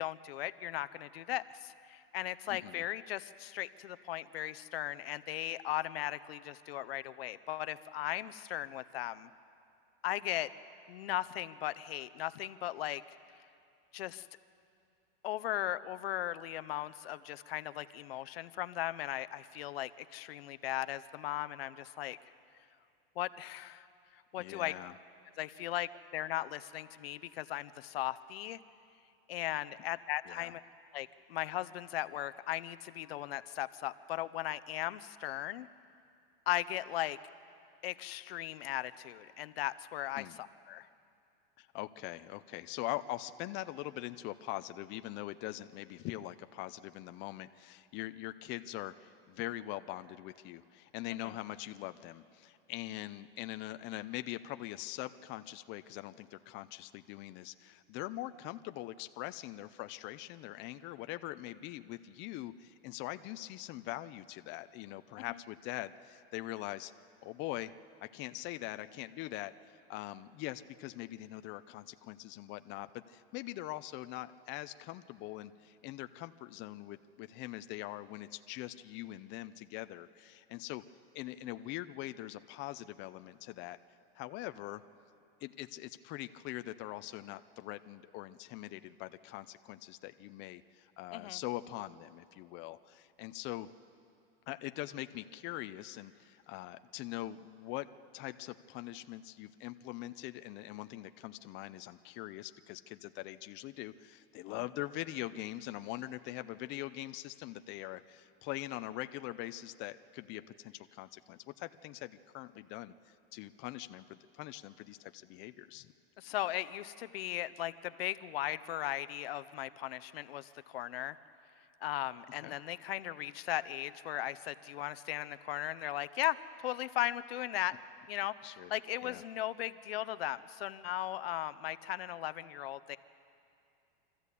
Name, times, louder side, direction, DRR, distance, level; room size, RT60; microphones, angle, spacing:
voice 1, 0.0-9.3 10.0-10.5 10.9-13.0 13.9-14.3 15.2-22.2 23.2-23.9 24.3-24.7 25.4-28.6 29.3-30.6 30.9-35.7 36.5-37.2 37.8-40.3 40.7-40.9 51.2-51.3 65.2-65.4 91.1-91.4 116.2-121.2 121.8-127.7 128.1-133.0, left 15 dB, 80° left, 15 dB, 0.7 m, -37 dB
voice 2, 2.5-2.8 24.4-25.0 30.3-30.5 40.2-40.4 41.6-66.9 67.2-67.7 68.0-80.8 81.1-83.8 84.1-84.8 85.4-93.7 94.5-97.9 98.1-115.9 122.3-122.5 128.4-128.7 129.0-129.2, left 16 dB, 40° left, 11 dB, 0.6 m, -43 dB
25.0 x 14.0 x 8.4 m, 2.5 s
supercardioid pair, 130°, 30 cm